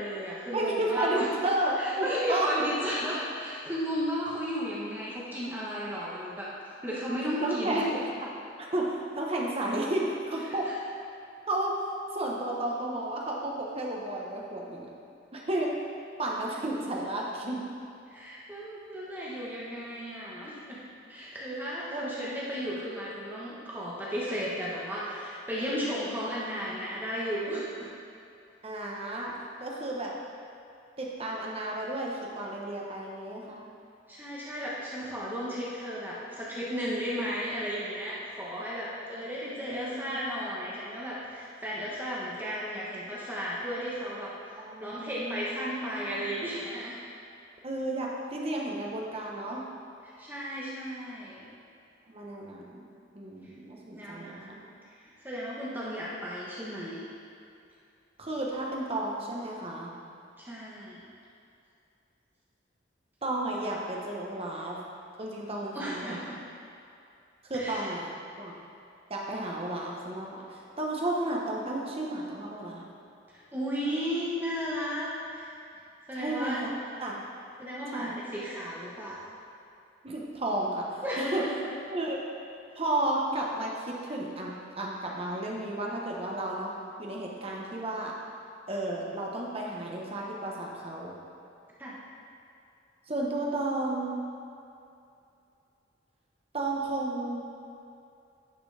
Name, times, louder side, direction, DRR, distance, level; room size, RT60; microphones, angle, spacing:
voice 1, 0.0-1.3 1.8-7.9 10.6-10.7 18.1-20.8 21.1-27.9 34.1-47.0 50.0-51.5 53.9-54.7 55.0-57.1 60.4-61.1 65.7-66.4 67.5-67.9 73.3-75.5 76.1-76.6 77.6-79.3 81.0-81.7 91.8-92.0, equal, 10° right, -7 dB, 1.1 m, -34 dB
voice 2, 0.5-2.6 7.4-8.0 8.7-10.6 11.5-11.7 12.1-14.9 15.3-15.7 16.2-17.6 21.9-22.2 28.6-29.3 29.6-30.1 31.0-33.6 39.2-40.2 44.6-46.3 47.6-49.7 52.1-54.6 58.2-59.9 63.2-64.8 65.2-66.4 67.5-68.1 68.4-68.5 69.1-72.9 76.1-76.7 77.0-77.2 77.9-78.2 80.0-81.0 81.3-81.4 81.9-82.2 82.7-86.7 87.0-88.1 88.7-91.1 93.1-94.2 96.5-97.5, right 1 dB, 30° right, -2 dB, 1.1 m, -32 dB
10.0 x 5.9 x 3.4 m, 2.6 s
head